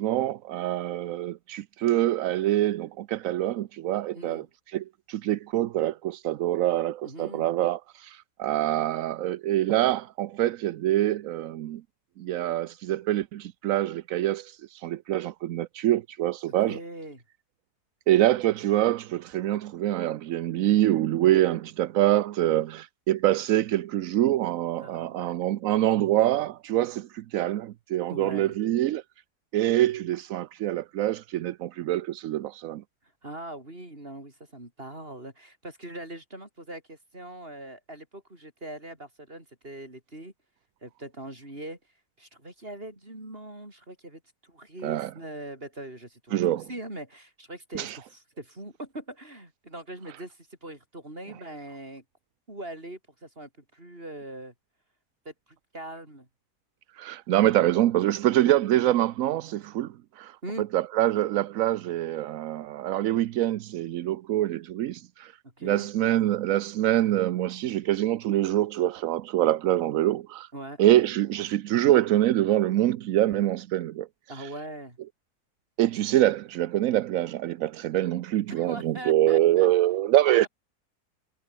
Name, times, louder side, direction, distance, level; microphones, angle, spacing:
voice 1, 0.0-11.8 12.2-16.8 18.1-29.0 29.5-32.8 44.8-45.1 46.3-46.6 47.7-48.0 56.9-70.5 70.8-74.5 75.8-80.5, right 13 dB, 65° right, 0.9 m, -25 dB
voice 2, 4.1-4.5 7.0-7.4 16.6-17.2 24.8-25.3 28.1-28.6 33.2-40.3 40.8-41.8 42.2-52.0 52.5-54.5 55.3-55.4 55.7-56.3 60.4-60.7 65.4-65.9 70.5-70.8 74.3-75.0 78.5-79.7, right 1 dB, 35° right, 7.4 m, -41 dB
omnidirectional pair, 1.7 m